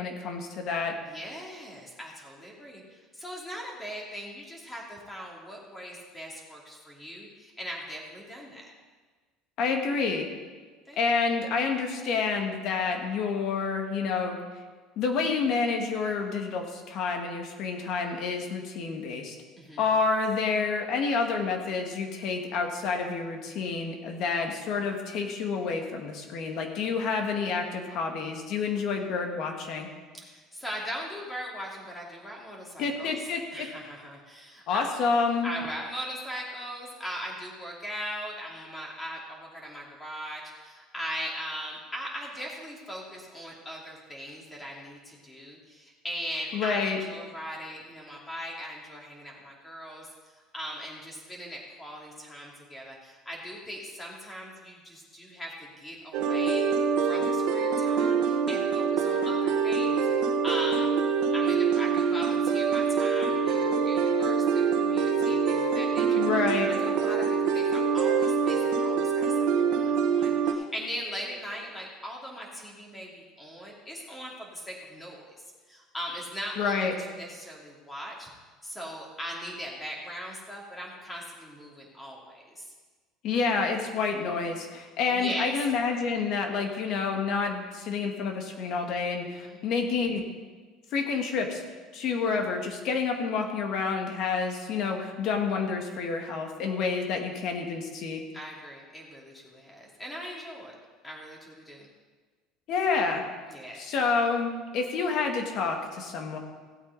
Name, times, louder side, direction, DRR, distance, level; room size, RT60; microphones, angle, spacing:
voice 1, 0.0-1.0 9.6-10.3 11.0-14.4 15.0-19.3 19.8-29.9 32.8-33.7 34.7-35.5 46.5-47.0 66.2-66.7 76.6-76.9 83.2-90.2 90.9-91.6 91.9-98.2 102.7-103.2 103.7-106.4, left 5 dB, 55° left, 3 dB, 1.9 m, -28 dB
voice 2, 1.1-8.7 10.9-11.0 19.6-19.8 30.2-33.1 33.5-34.8 35.4-50.1 50.5-56.6 57.0-60.0 60.4-60.9 61.3-66.2 66.6-75.3 75.7-78.3 78.6-82.7 85.1-85.5 89.3-89.6 98.3-100.7 101.0-101.9 103.5-103.9, equal, 10° left, -2 dB, 2.7 m, -39 dB
sound 1, 56.1-70.5, right 6 dB, 65° right, 1.3 m, -25 dB
16.0 x 8.5 x 4.1 m, 1.4 s
cardioid pair, 140°, 0 cm